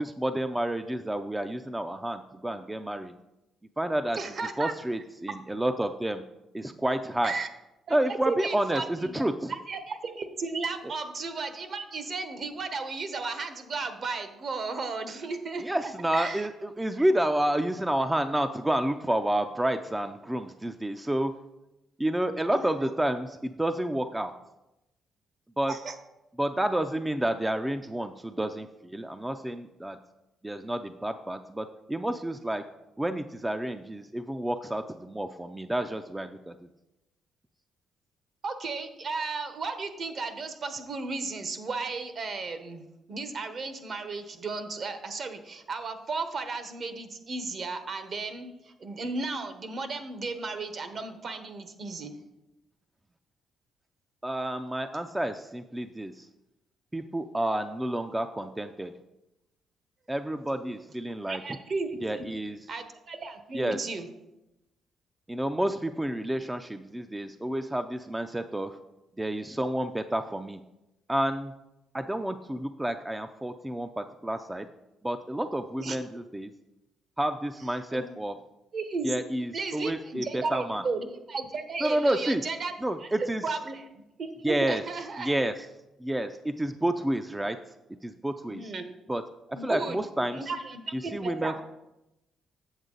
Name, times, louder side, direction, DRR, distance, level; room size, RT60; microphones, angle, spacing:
voice 1, 0.0-3.2 3.8-4.2 4.6-6.2 6.5-7.3 7.9-9.5 15.6-21.3 22.0-24.3 25.6-25.7 26.4-30.0 30.4-32.6 33.0-36.7 54.2-56.3 56.9-58.9 60.1-61.4 62.0-62.6 63.5-63.8 65.3-68.8 69.2-70.6 71.1-71.5 71.9-74.7 75.0-76.5 77.2-78.4 79.0-80.8 81.8-82.4 82.8-83.4 84.4-84.8 85.2-85.7 86.0-87.6 88.0-88.7 89.1-89.2 89.5-90.5 90.9-91.6, right 1 dB, 10° right, 8 dB, 0.4 m, -30 dB
voice 2, 4.2-4.7 5.3-5.4 7.2-7.5 7.9-9.1 9.5-15.6 16.1-16.5 22.5-22.6 25.7-25.9 38.4-52.2 60.6-60.7 61.3-62.2 62.7-64.1 75.8-76.0 77.9-78.1 78.7-79.1 79.5-82.7 83.4-83.8 84.2-85.3 88.5-88.8 89.5-90.0 90.3-91.6, right 4 dB, 50° right, 8 dB, 1.0 m, -34 dB
8.0 x 7.1 x 3.9 m, 0.93 s
cardioid pair, 90°, 0 cm